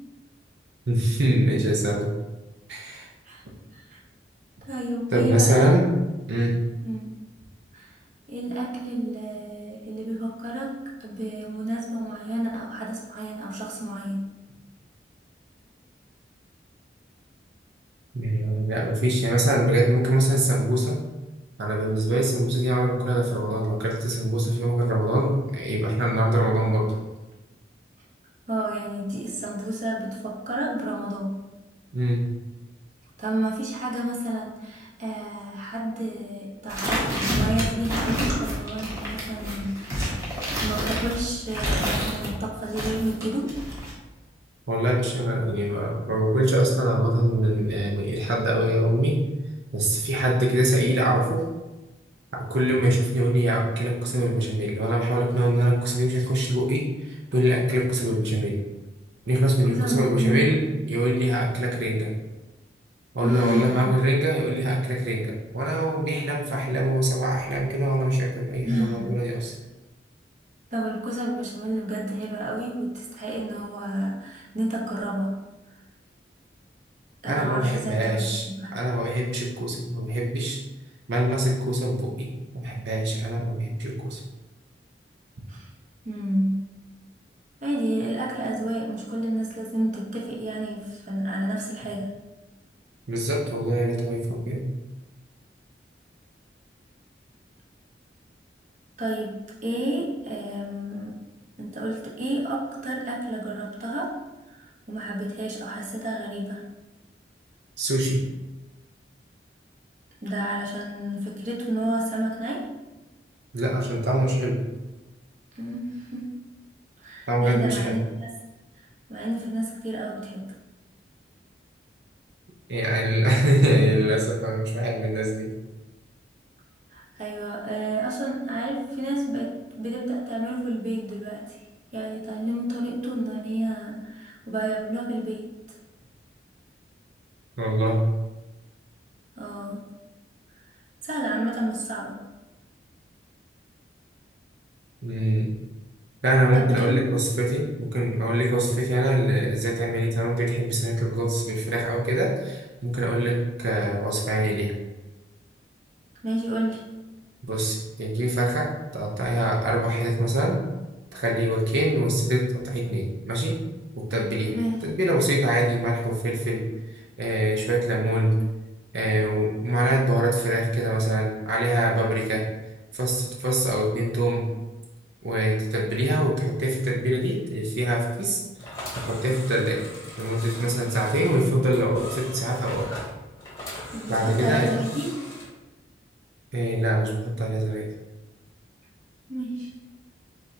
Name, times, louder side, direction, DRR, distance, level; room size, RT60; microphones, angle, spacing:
voice 1, 0.9-2.1 2.7-3.1 5.1-5.8 6.3-6.6 18.1-21.0 21.6-27.0 31.9-32.3 44.7-49.2 49.7-51.5 52.3-58.6 59.3-62.1 63.1-69.5 77.3-78.4 78.7-80.6 81.1-84.2 93.1-94.6 107.8-108.2 113.5-114.6 117.3-117.9 122.7-125.5 137.6-138.0 145.0-145.5 146.2-154.7 157.4-160.6 161.1-163.6 164.0-164.5 164.8-166.6 167.2-168.3 168.9-172.4 172.9-174.4 175.2-178.4 178.6-179.8 180.2-183.0 184.1-184.7 186.5-187.9, right 1 dB, 80° right, -2 dB, 0.7 m, -24 dB
voice 2, 4.7-5.7 6.8-7.1 7.7-7.9 8.3-10.7 11.0-14.2 28.5-31.4 33.2-40.1 40.5-43.5 59.6-60.6 63.2-63.9 68.6-69.4 70.7-75.4 77.2-78.7 85.5-85.7 86.0-86.6 87.6-92.1 99.0-99.3 99.6-101.2 101.6-104.1 104.4-106.6 110.2-112.6 115.5-116.3 117.0-118.3 119.1-120.5 126.9-131.6 131.9-135.8 139.4-139.8 141.0-142.2 146.5-147.1 156.2-156.8 164.5-164.8 183.9-185.1 189.3-189.7, right 1 dB, 45° right, -5 dB, 0.9 m, -30 dB
sound 1, 36.7-42.3 42.7-43.9, equal, 20° right, 1.0 m, -28 dB
sound 2, 178.6-185.5, left 1 dB, 20° left, 0.9 m, -39 dB
4.7 x 3.9 x 2.8 m, 1.1 s
head